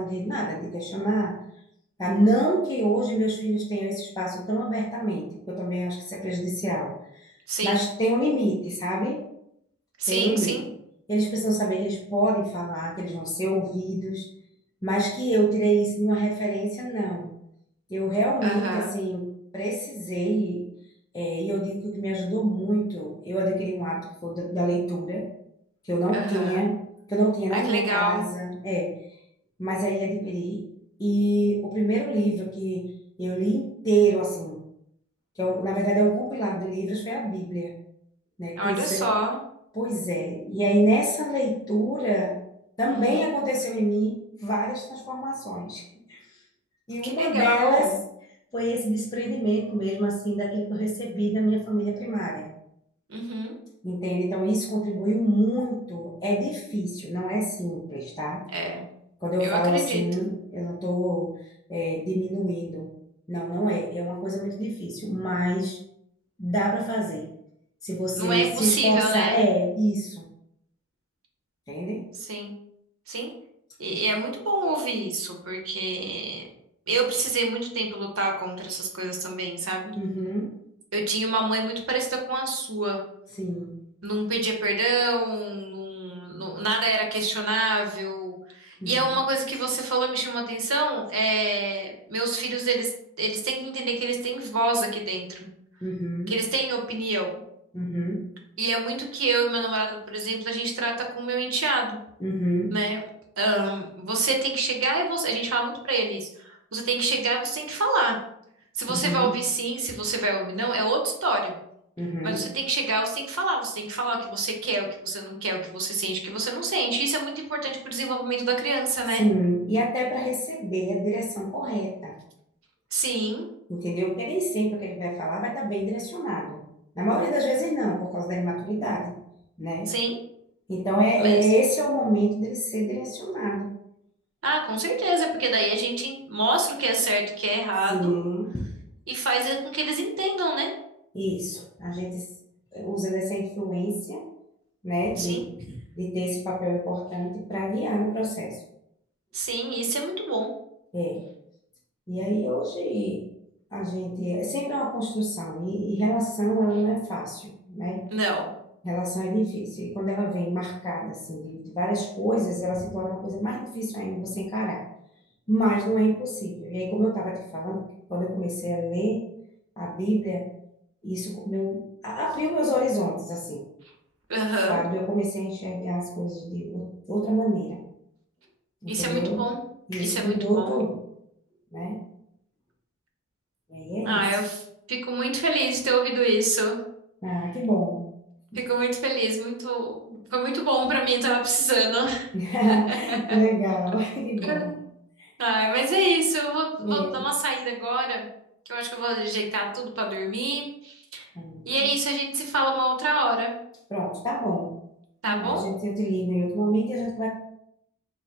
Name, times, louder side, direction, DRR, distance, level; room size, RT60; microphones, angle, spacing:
voice 1, 0.0-1.3 2.0-7.4 7.6-9.2 10.1-10.6 11.1-14.3 14.8-17.3 17.9-19.3 19.5-20.6 21.1-25.3 25.8-26.8 27.1-28.9 29.6-30.6 31.0-32.9 33.2-34.6 35.4-37.7 38.4-39.1 39.7-42.4 42.8-45.8 46.1-46.2 46.9-47.9 48.5-52.5 53.8-58.4 59.2-61.3 61.7-62.9 63.3-65.8 66.4-67.3 67.8-70.3 71.7-72.0 80.0-80.5 83.4-83.7 88.8-89.1 95.8-96.3 97.7-98.2 102.2-102.7 108.9-109.3 112.0-112.4 119.2-122.1 123.7-126.6 127.0-129.1 129.6-129.9 130.7-133.7 137.9-138.5 141.1-142.2 142.7-144.2 144.8-148.6 150.9-151.2 152.1-153.2 153.7-158.0 158.8-164.8 165.5-167.8 168.1-169.2 169.8-170.5 171.0-173.6 174.7-177.8 178.8-179.4 179.9-181.0 181.7-182.0 183.7-184.2 187.2-188.0 188.5-188.6 192.3-194.7 195.2-195.3 196.8-197.2 201.4-201.9 203.9-204.7 205.3-207.3, right 1 dB, 20° left, -5 dB, 0.6 m, -26 dB
voice 2, 7.5-7.8 10.0-10.6 18.4-18.9 26.1-26.7 27.5-28.3 38.6-39.4 42.9-43.2 47.0-48.0 53.1-53.5 58.5-58.8 59.4-60.0 68.2-69.4 72.2-72.5 73.1-73.3 73.8-76.4 76.9-79.9 80.9-83.0 84.0-92.9 93.2-95.5 96.3-97.3 98.6-102.0 102.7-103.0 103.4-108.2 108.8-111.5 112.2-119.2 122.9-123.4 129.9-130.1 131.2-131.4 134.4-138.1 139.1-140.7 145.2-145.5 149.3-150.5 158.1-158.5 174.3-174.8 178.9-179.6 180.0-180.8 184.0-184.6 184.9-186.8 188.5-192.3 192.7-193.4 194.4-194.7 195.4-198.3 198.7-201.3 201.6-203.5 205.2-205.7, right 2 dB, 90° right, 3 dB, 0.9 m, -26 dB
4.4 x 2.2 x 3.8 m, 0.73 s
head